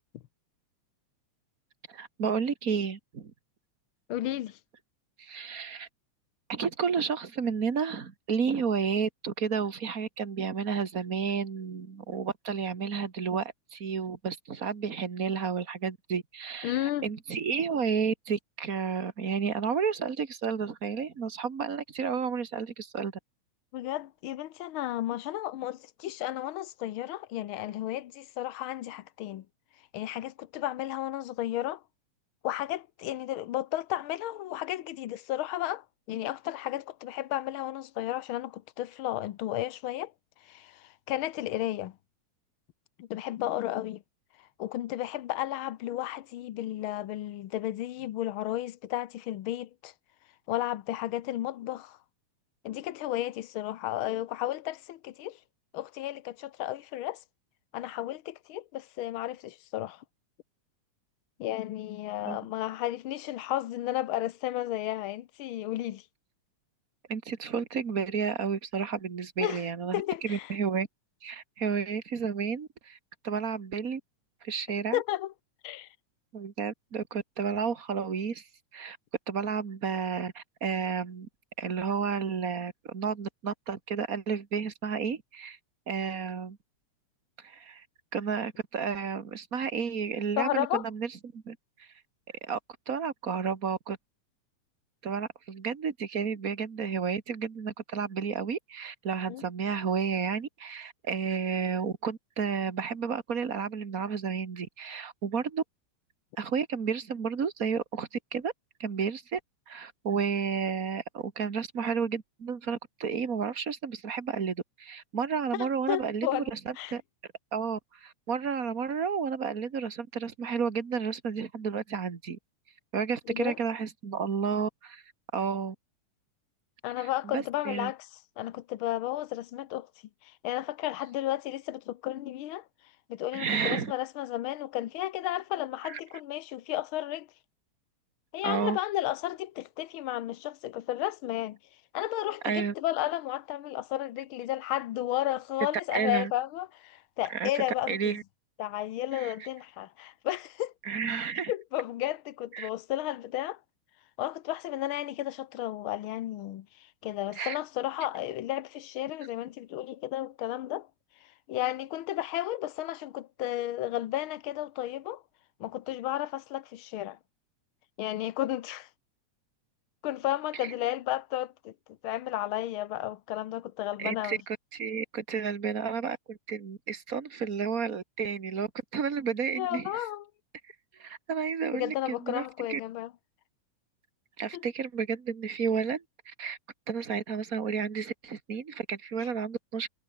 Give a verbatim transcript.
بقولك ايه؟ قوليلي. اكيد كل شخص مننا ليه هوايات وكده، وفي حاجات كان بيعملها زمان وبطل يعملها دلوقتي وبس ساعات بيحن لها والحاجات دي. امم انتي ايه هواياتك؟ آه، يعني انا عمري ما سألتك السؤال ده، تخيلي احنا اصحاب بقالنا كتير قوي، عمري ما سألتك السؤال ده. بجد يا بنتي، انا مش انا ما قلتلكيش انا وانا صغيره، يعني الهوايات دي الصراحه عندي حاجتين. يعني حاجات كنت بعملها وانا صغيره، وحاجات يعني دل- بطلت اعملها، وحاجات جديده الصراحه بقى. يعني اكتر حاجات كنت بحب اعملها وانا صغيره عشان انا كنت طفله انطوائيه شويه، كانت القرايه. كنت بحب اقرا قوي، وكنت بحب ألعب لوحدي بال... بالدباديب والعرايس بتاعتي في البيت، وألعب بحاجات المطبخ. دي كانت هواياتي الصراحة. أه، وحاولت أرسم كتير. أختي هي اللي كانت شاطرة قوي في الرسم. أنا حاولت كتير بس معرفتش الصراحة. يعني أه، ما حالفنيش الحظ إن أنا أبقى رسامة زيها. انتي قوليلي. انتي طفولتك بريئة قوي بصراحة بالنسبة لي، يعني انا هفتكر ان هوايات هواياتي زمان كنت بلعب بيلي في الشارع. بجد كنت بلعب خلاويص، كنت بلعب آه، آم، اللي هو ال- نقعد نتنطط كده، ألف ب اسمها ايه؟ آم، كنا كنت آم، اسمها ايه اللعبة اللي كنا كهربا. بنرسم ب- اه كنت بلعب كهربا، وكنت بلعب بجد. دي كانت بجد هوايتي، بجد انا كنت العب بلي قوي لو هنسميها هواية يعني. آه وكنت آه، بحب بقى كل الألعاب اللي بنلعبها زمان دي. وبرضه أخويا كان بيرسم برضه زي أختي كده، كان بيرسم و... وكان رسمه حلو جدا، فانا كنت ايه ما بعرفش ارسم بس بحب اقلده. مره على مره وانا بقلده ولا. رسمت. اه مره على مره وانا بقلده رسمت رسمه حلوه جدا، الرسمه دي لحد دلوقتي عندي، باجي افتكرها بجد كده احس ان الله. اه انا بقى كنت بس بعمل يعني. العكس، انا كنت ببوظ رسمات اختي. يعني انا فاكره لحد دلوقتي لسه بتفكرني بيها. بتقولي انا كنت راسمه رسمه زمان وكان فيها كده، عارفه لما حد يكون ماشي وفيه اثار رجل. هي عامله اه بقى ان الاثار دي بتختفي مع ان الشخص يبقى في الرسمه يعني. انا بقى رحت ايوه جبت بقى القلم وقعدت اعمل اثار الرجل ده لحد ورا خالص، انا تتقلها فاهمه. تقيله بقى تتقليها. كنت عيله تنحى. فبجد كنت بوصلها البتاع. وانا كنت بحسب ان انا يعني كده شاطره وقال يعني كده. بس انا الصراحه اللعب في الشارع زي ما انتي بتقولي كده والكلام ده، يعني كنت بحاول، بس انا عشان كنت غلبانه كده وطيبه ما كنتش بعرف اسلك في الشارع. يعني كنت كنت فاهمه، كانت العيال بقى بتقعد تتعمل عليا بقى والكلام ده، كنت غلبانه انت قوي. كنت كنت غلبانه، انا بقى كنت الصنف اللي هو التاني، اللي هو كنت انا اللي بضايق يا الناس. الله. انا عايزه اقول بجد لك انا ان انا بكرهكم يا افتكر جماعه. افتكر بجد ان في ولد، كنت انا ساعتها مثلا قولي عندي ست سنين، فكان في ولد عنده اتناشر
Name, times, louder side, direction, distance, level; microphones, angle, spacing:
voice 1, 1.9-3.3 5.2-5.9 6.5-23.1 62.3-62.4 67.1-70.9 71.2-73.0 73.2-74.0 74.4-75.0 76.3-78.5 78.7-79.0 79.3-81.3 81.6-85.6 85.9-86.6 87.4-87.8 88.1-91.9 92.4-92.6 92.9-94.0 95.0-105.6 106.4-108.5 108.8-109.4 109.7-117.0 117.5-122.4 122.9-125.0 125.3-125.8 127.0-127.9 133.3-133.9 135.8-136.0 138.4-138.8 142.4-142.7 145.9-146.3 147.3-148.2 149.1-149.3 150.9-151.5 152.5-152.7 157.4-157.6 174.0-179.9 181.0-182.8 184.4-186.6 186.9-189.9, right 6 dB, 35° right, 1.8 m, -31 dB
voice 2, 4.1-4.6 16.6-17.1 23.7-29.4 29.9-31.8 32.4-40.1 40.4-41.9 43.0-44.0 44.6-49.9 50.5-52.0 52.6-55.4 55.7-57.2 57.7-60.0 61.4-66.0 69.4-69.6 69.9-70.5 74.9-75.3 75.6-75.9 90.3-90.8 99.3-99.4 115.5-116.9 123.3-123.6 126.8-128.1 128.4-129.9 130.2-132.6 133.1-137.3 138.3-141.6 141.9-148.0 148.6-150.7 151.5-153.6 154.2-160.9 161.2-165.2 165.6-167.2 168.0-168.9 170.0-171.7 172.0-174.4 179.6-180.2 181.7-183.1 184.5-184.6 189.2-189.3, left 14 dB, 85° left, 1.1 m, -33 dB
omnidirectional pair, 3.5 m